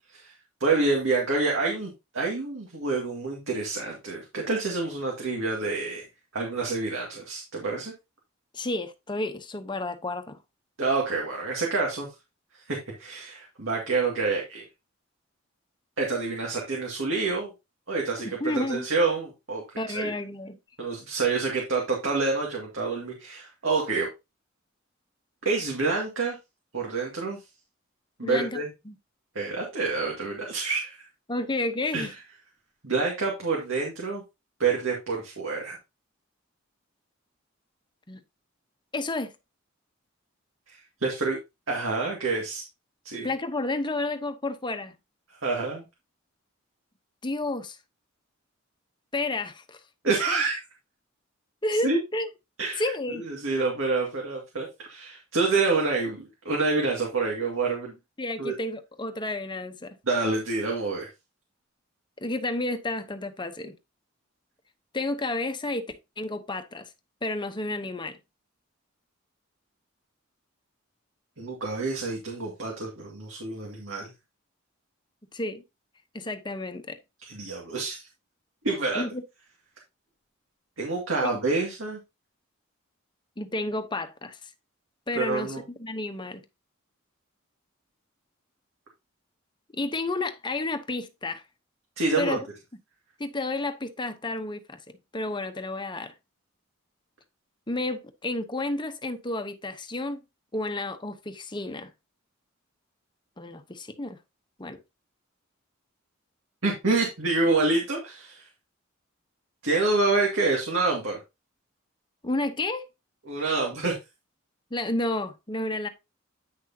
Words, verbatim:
Pues bien, Bianca, oye, hay un, hay un juego muy interesante. ¿Qué tal si hacemos una trivia de algunas adivinanzas? ¿Te parece? Sí, estoy súper de acuerdo. Ah, ok, bueno, en ese caso, va que lo que hay aquí. Esta adivinanza tiene su lío. Ahorita sí que presta atención. Ok, Ok, sí. ok. No, o sea, yo sé que está está tarde de noche, pero está dormido. Ok, es blanca por dentro, Blanca. verde. Espérate, déjame terminar. Ok, ok. Blanca por dentro, verde por fuera. Eso es. Les pre- Ajá, ¿qué es? Sí. Blanca por dentro, verde co- por fuera. Ajá. Dios. Espera. Sí. Sí. Sí, no, espera, espera, espera. Tú tienes una, una adivinanza por ahí que voy a repetir. Sí, aquí tengo otra adivinanza. Dale, tira, vamos a ver. Que también está bastante fácil. Tengo cabeza y te- tengo patas, pero no soy un animal. Tengo cabeza y tengo patas, pero no soy un animal. Sí, exactamente. ¿Qué diablos? Espérate. Tengo cabeza, Y tengo patas, pero pero no soy no. un animal. Y tengo una, hay una pista, Sí, dame una pero pista. si te doy la pista va a estar muy fácil. Pero bueno, te la voy a dar. Me encuentras en tu habitación o en la oficina. ¿O en la oficina? Bueno, Digo igualito. Tengo que ver qué es una lámpara. ¿una qué? Una lámpara. La- no, no es una lámpara.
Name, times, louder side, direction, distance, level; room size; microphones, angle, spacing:
voice 1, 0.6-6.0 6.3-7.9 10.8-12.1 12.7-14.7 16.0-17.5 17.9-19.6 19.9-20.1 20.8-24.1 25.4-26.4 26.7-27.4 28.2-28.7 29.4-31.0 31.9-32.1 32.8-34.2 34.6-35.8 40.7-41.4 41.7-42.6 43.0-43.3 45.4-45.9 50.0-50.6 51.8-52.0 52.6-58.0 58.4-58.5 60.1-61.1 71.4-74.1 77.3-78.1 78.6-79.0 80.8-82.0 85.2-85.6 92.0-92.4 106.6-108.4 109.6-111.2 113.3-113.9, right 3 dB, 75° right, 2.1 m, -27 dB
voice 2, 8.5-10.4 18.4-18.8 19.8-20.6 28.2-28.6 28.8-28.9 31.3-32.1 38.1-38.2 38.9-39.3 43.2-44.9 47.2-47.8 49.1-49.8 50.3-50.4 51.6-52.3 52.8-53.3 58.2-60.0 62.2-63.7 64.9-65.8 66.2-66.9 67.2-68.2 75.3-75.6 76.1-77.0 78.9-79.2 81.2-81.3 83.4-84.5 85.1-86.4 89.7-91.4 92.2-92.4 93.2-94.8 95.1-96.1 97.7-100.2 100.5-101.9 103.4-104.2 104.6-104.8 112.2-112.8 114.7-115.9, left 2 dB, 25° left, 0.9 m, -31 dB
9.6 x 6.2 x 2.8 m
head